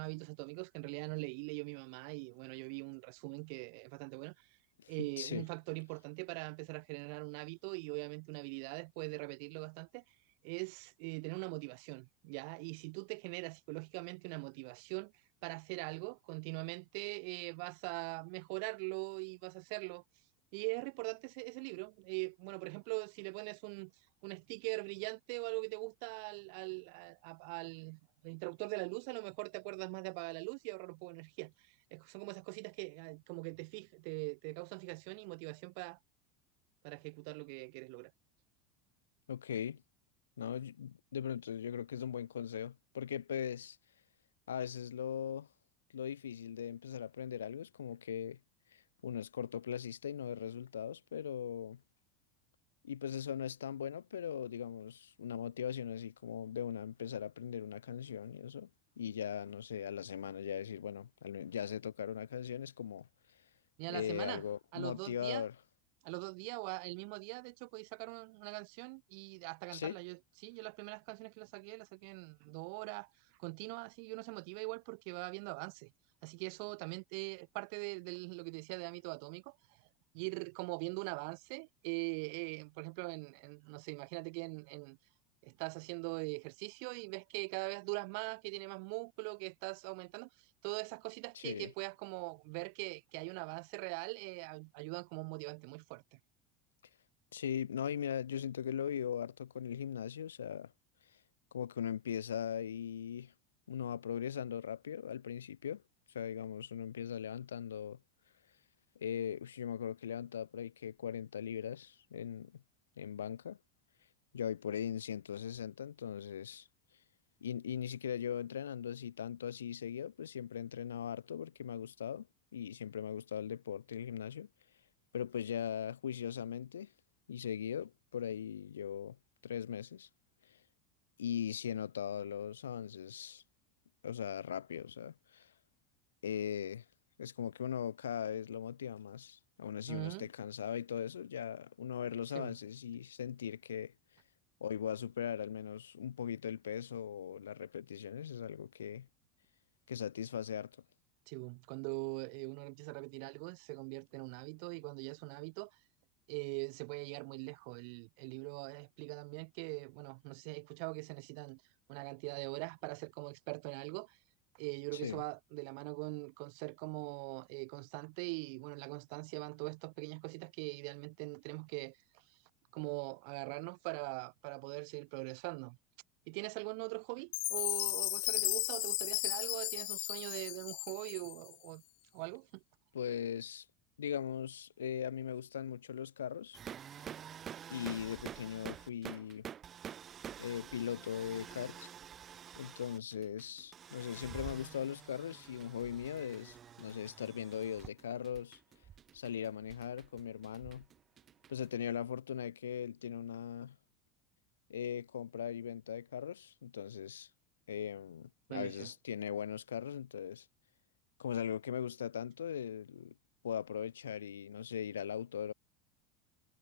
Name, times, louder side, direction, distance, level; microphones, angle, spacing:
voice 1, 0.0-4.3 4.9-10.0 10.4-15.1 15.4-20.0 20.5-23.9 24.2-36.0 36.8-38.1 63.8-64.4 64.7-65.4 66.0-73.1 73.4-75.9 76.2-79.6 80.1-85.0 85.4-90.3 90.6-96.2 139.9-140.3 142.3-142.6 151.3-155.7 156.3-161.6 161.9-164.2 164.6-172.0 172.7-175.8 176.3-181.8 182.1-182.6 208.5-208.9, right 35 dB, 65° right, 4.1 m, -42 dB
voice 2, 4.8-5.4 39.3-39.8 40.4-43.8 44.5-45.5 45.9-48.4 48.7-51.8 52.8-58.7 59.0-63.1 63.9-65.5 69.7-70.0 91.4-91.7 97.3-100.7 101.5-103.3 103.7-105.8 106.1-108.0 109.0-112.5 113.0-113.6 114.3-116.7 117.4-122.3 122.5-124.5 125.1-126.9 127.3-129.2 129.4-130.1 131.2-133.4 134.0-135.5 136.2-136.8 137.2-143.9 144.6-149.1 149.9-150.7 164.9-165.2 182.9-183.7 184.0-186.6 187.7-189.5 190.4-191.9 192.6-198.6 199.1-200.9 201.5-203.8 204.7-207.3 207.7-210.5 211.2-213.1 213.4-215.5, left 9 dB, 90° left, 5.2 m, -39 dB
Chime, 177.3-181.5, left 34 dB, 65° left, 4.1 m, -35 dB
sound 1, 186.5-201.7, right 9 dB, 35° right, 3.7 m, -49 dB
hypercardioid pair, 85°, 0 cm